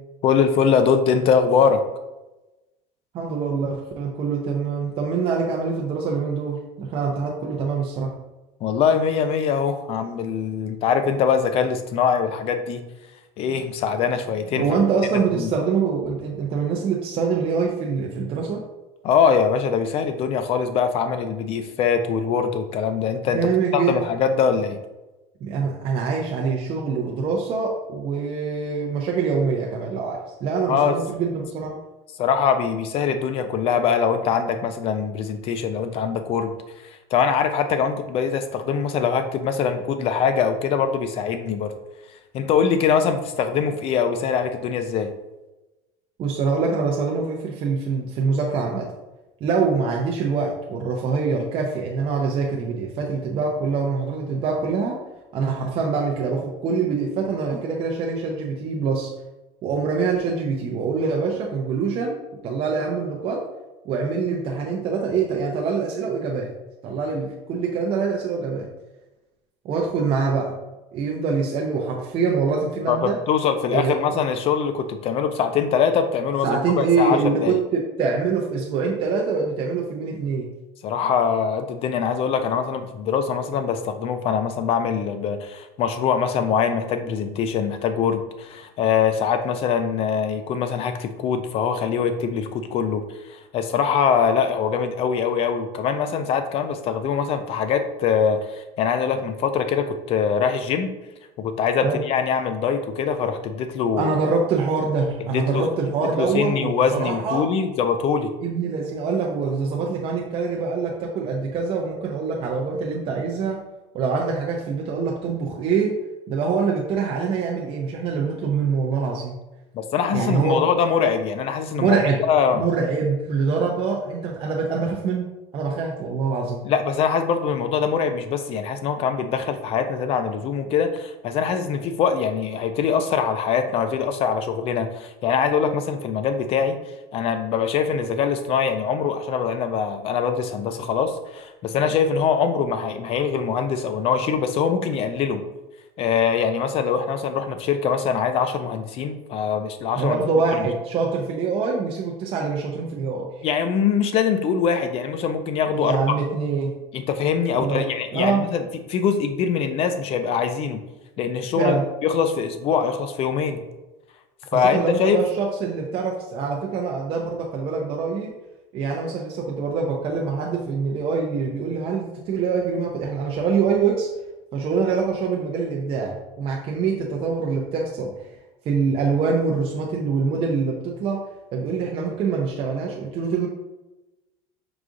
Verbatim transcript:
كل الفل يا دود، انت إيه اخبارك؟ الحمد لله والله بخير، كله تمام. طمنا عليك، عامل ايه في الدراسة اليومين دول؟ داخل على الامتحانات، كله تمام الصراحة. والله مية مية اهو عم ال... انت عارف انت بقى الذكاء الاصطناعي والحاجات دي ايه مساعدانا شويتين هو انت اصلا فبقينا. بتستخدمه؟ انت, انت من الناس اللي بتستخدم الاي اي في ال- في الدراسة؟ اه يا باشا، ده بيسهل الدنيا خالص بقى في عمل البي دي افات والوورد والكلام ده. انت انت جامد بتستخدم جدا. الحاجات ده ولا ايه؟ انا انا عايش عليه شغل ودراسة ومشاكل يومية كمان لو عايز. لا انا اه بستخدمه الص- كتير جدا الصراحة. الصراحة بي- بيسهل الدنيا كلها بقى لو انت عندك مثلا برزنتيشن، لو انت عندك وورد. طب انا عارف حتى كمان كنت بقيت استخدمه مثلا لو هكتب مثلا كود لحاجة او كده، برضه بيساعدني برضه. انت قول لي كده مثلا بتستخدمه في ايه او بيسهل عليك الدنيا ازاي؟ بص انا هقول لك انا بستخدمه في إيه، في في في في المذاكرة عامة. لو ما عنديش الوقت والرفاهية الكافية ان انا اقعد اذاكر البي دي افات اللي بتتباع كلها والمحاضرات اللي بتتباع كلها، انا حرفيا بعمل كده، باخد كل البي دي افات. انا كده كده شاري شات جي بي تي بلس، واقوم راميها لشات جي بي تي واقول له يا باشا كونكلوجن، طلع لي اهم النقاط واعمل لي امتحانين ثلاثه، ايه يعني، طلع لي اسئله واجابات، طلع لي كل الكلام ده، طلع لي اسئله واجابات، وادخل معاه بقى يفضل يسالني. وحرفيا والله العظيم في ماده فبتوصل في الاخر آه، مثلا الشغل اللي كنت بتعمله بساعتين ثلاثه بتعمله مثلا في ساعتين ربع ساعه ايه 10 اللي كنت دقائق. بتعمله في اسبوعين ثلاثه بقيت بتعمله في يومين اتنين. صراحه قد الدنيا. انا عايز اقول لك انا مثلا في الدراسه مثلا بستخدمه، فانا مثلا بعمل ب- مشروع مثلا معين محتاج برزنتيشن محتاج وورد. آه ساعات مثلا آه، يكون مثلا هكتب كود فهو خليه هو يكتب لي الكود كله. الصراحه لا هو جامد قوي قوي قوي. وكمان مثلا ساعات كمان بستخدمه مثلا في حاجات آه، يعني عايز اقول لك من فتره كده كنت آه، رايح الجيم وكنت عايز ابتدي اه يعني اعمل دايت وكده، فرحت اديت له. انا جربت الحوار ده، انا اديت له جربت اديت الحوار له دوت سني ووزني وبصراحه وطولي ظبطهولي. ابن الذين قال لك، هو ظبط لي كمان الكالوري بقى، قال لك تاكل قد كذا، وممكن اقول لك على الوجبات اللي انت عايزها، ولو عندك حاجات في البيت اقول لك تطبخ ايه. ده بقى هو اللي بيقترح علينا يعمل ايه، مش احنا اللي بنطلب منه، والله العظيم. بس انا حاسس ان يعني الموضوع هو ده مرعب، يعني انا حاسس ان الموضوع مرعب ده. مرعب لدرجه انت، انا ب- انا بخاف منه، انا بخاف والله العظيم. لا بس انا حاسس برضو ان الموضوع ده مرعب، مش بس يعني حاسس ان هو كمان بيتدخل في حياتنا زياده عن اللزوم وكده. بس انا حاسس ان في في وقت يعني هيبتدي ياثر على حياتنا وهيبتدي ياثر على شغلنا. يعني انا عايز اقول لك مثلا في المجال بتاعي انا ببقى شايف ان الذكاء الاصطناعي يعني عمره، عشان انا انا ب- انا بدرس هندسه خلاص. بس انا شايف ان هو عمره ما هي- ما هيلغي المهندس او ان هو يشيله، بس هو ممكن يقلله. آه يعني مثلا لو احنا مثلا رحنا في شركه مثلا عايز عشرة مهندسين، فمش ال عشرة هياخدوا مهندسين واحد دول. شاطر في الاي اي ويسيبوا التسعه اللي مش شاطرين في الاي اي. يعني مش لازم تقول واحد، يعني مثلا ممكن ياخدوا يا عم أربعة. اتنين. انت فاهمني او تل- اتنين يعني يعني اه. مثلا في في جزء كبير من الناس مش هيبقى عايزينه، لان الشغل فعلا. بيخلص في اسبوع يخلص في يومين. بس انت فانت لو انت بقى شايف. الشخص اللي بتعرف تس- على فكره انا ده برضه خلي بالك ده رايي. يعني انا مثلا لسه كنت برضه بتكلم مع حد في ان الاي اي، بيقول لي هل تفتكر الاي اي في يوم ياخد، احنا انا شغال يو اي يو اكس، فشغلنا له علاقه شويه بالمجال الابداعي، ومع كميه التطور اللي بتحصل في الالوان والرسومات اللي والموديل اللي بتطلع، فبيقول لي احنا ممكن ما نشتغلهاش. قلت له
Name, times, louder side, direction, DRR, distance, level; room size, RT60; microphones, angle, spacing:
voice 1, 0.2-1.8 8.6-12.8 13.4-14.7 15.3-15.5 19.0-23.4 23.7-24.8 30.7-30.9 32.2-36.5 37.1-41.7 42.3-45.1 72.9-77.6 80.8-93.0 93.3-100.9 101.4-104.1 105.3-105.7 106.2-108.3 119.7-122.0 122.3-122.6 126.6-136.8 137.1-145.4 146.0-150.2 150.5-150.6 153.4-156.2 156.9-160.8 161.2-161.7 162.0-163.6 164.5-165.3, left 7 dB, 45° left, 8 dB, 0.5 m, -23 dB
voice 2, 3.1-8.1 14.5-18.6 23.3-24.0 25.4-31.8 46.2-48.9 49.4-55.0 55.3-59.1 59.6-62.2 62.4-63.4 63.9-66.5 66.8-68.7 69.6-70.6 70.9-73.2 73.7-74.1 76.4-80.5 101.8-102.0 104.0-107.5 108.4-113.6 113.9-115.9 116.3-119.4 120.1-120.6 121.8-122.2 122.5-126.6 150.0-153.3 155.7-156.7 157.5-157.8 158.1-158.4 161.6-161.8 164.5-168.3 168.7-174.1 174.5-178.1 178.7-181.2 181.5-183.5, right 5 dB, 45° right, -1 dB, 0.6 m, -24 dB
4.9 x 2.4 x 3.7 m, 1.0 s
supercardioid pair, 125°, 13 cm